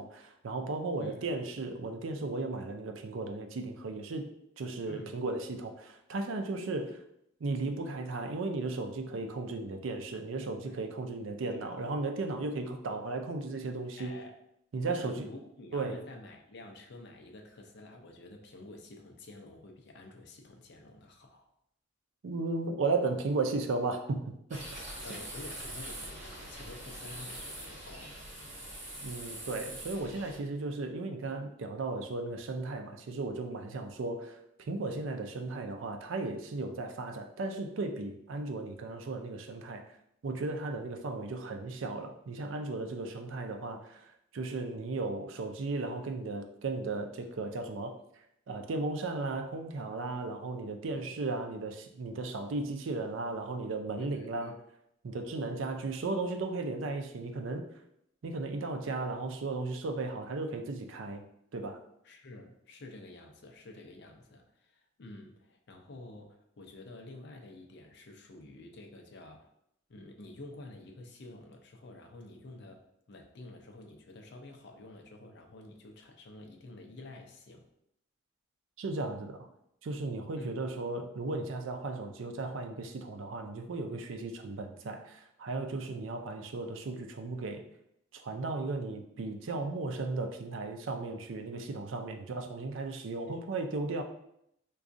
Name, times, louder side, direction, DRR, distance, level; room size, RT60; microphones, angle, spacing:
voice 1, 0.0-7.0 7.4-14.2 14.7-15.3 15.7-16.0 22.2-24.6 29.0-34.4 34.7-39.8 40.2-48.0 48.5-54.5 55.0-57.7 58.2-61.2 61.5-61.8 78.8-79.5 79.8-87.6 88.1-94.0, right 3 dB, 70° right, 5 dB, 0.4 m, -35 dB
voice 2, 1.0-1.3 4.9-5.2 10.6-10.8 11.6-11.7 14.0-14.3 14.9-21.5 25.0-28.4 50.9-51.1 54.0-54.5 62.0-69.5 69.9-77.7 80.4-80.5 92.3-92.5 93.3-93.4, left 2 dB, 55° left, 3 dB, 0.5 m, -49 dB
sound 1, 24.5-30.4, right 1 dB, 35° right, 1.0 m, -43 dB
4.7 x 2.3 x 2.5 m, 0.76 s
head